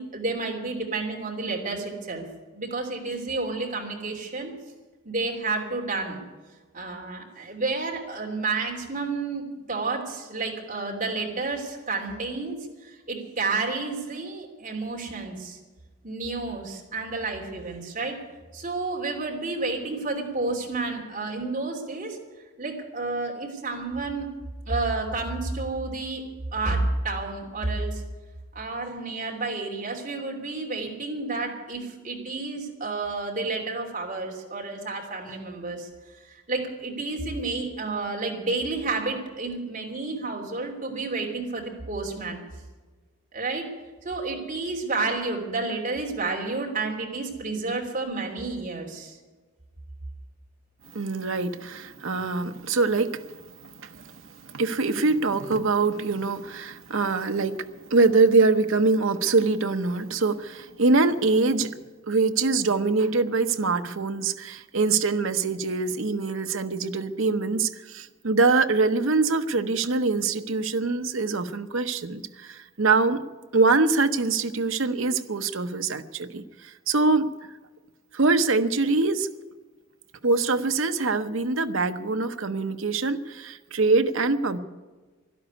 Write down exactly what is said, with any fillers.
they might be depending on the letters itself, because it is the only communication they have to done. uh, where uh, maximum thoughts, like uh, the letters contains, it carries the emotions, news and the life events, right? So we would be waiting for the postman uh, in those days. Like uh, if someone uh, comes to the our town or else our nearby areas, we would be waiting that if it is uh, the letter of ours or else our family members. Like it is a main uh, like daily habit in many household to be waiting for the postman, right? So it is valued, the letter is valued and it is preserved for many years. Mm, right. Um, so, like, if we, if we talk about, you know, uh, like whether they are becoming obsolete or not. So, in an age which is dominated by smartphones, instant messages, emails, and digital payments, the relevance of traditional institutions is often questioned. Now, one such institution is post office actually. So, for centuries, post offices have been the backbone of communication, trade, and pub-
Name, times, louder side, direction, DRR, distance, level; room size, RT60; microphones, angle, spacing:
voice 1, 0.0-2.2 2.5-4.5 5.0-6.2 6.7-15.6 16.0-18.1 18.5-22.2 22.6-24.3 24.7-26.2 26.5-28.0 28.5-35.9 36.2-42.4 43.3-43.6 44.0-49.2, right 3 dB, 35° right, 0 dB, 3.0 m, -30 dB
voice 2, 50.9-53.4 53.6-54.0 54.4-57.6 57.9-61.7 62.0-73.2 73.5-77.3 78.1-79.3 80.2-84.6, right 3 dB, 70° right, 8 dB, 0.9 m, -24 dB
12.0 x 12.0 x 9.6 m, 1.3 s
head